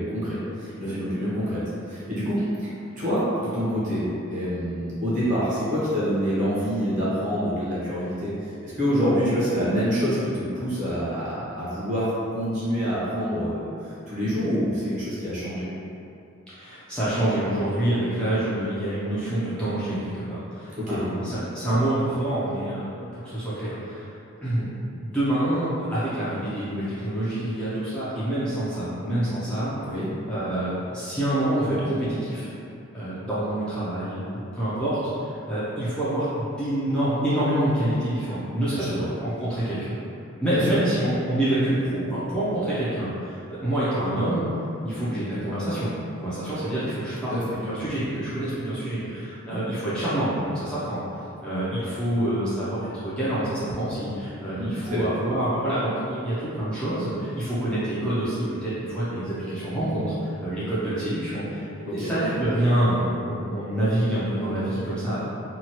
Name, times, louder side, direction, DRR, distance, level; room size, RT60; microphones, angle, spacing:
voice 1, 0.0-1.6 1.9-2.7 3.0-8.3 8.6-15.7 20.8-21.0 29.8-30.1 38.7-39.0 40.5-40.7 47.3-47.4 54.4-55.1 61.8-62.1, equal, 35° right, -10 dB, 0.9 m, -26 dB
voice 2, 16.5-24.1 24.4-29.7 30.3-32.5 32.9-40.0 40.4-44.4 44.8-51.0 51.4-65.3, right 1 dB, 5° left, -13 dB, 0.5 m, -27 dB
2.9 x 2.3 x 2.8 m, 2.7 s
head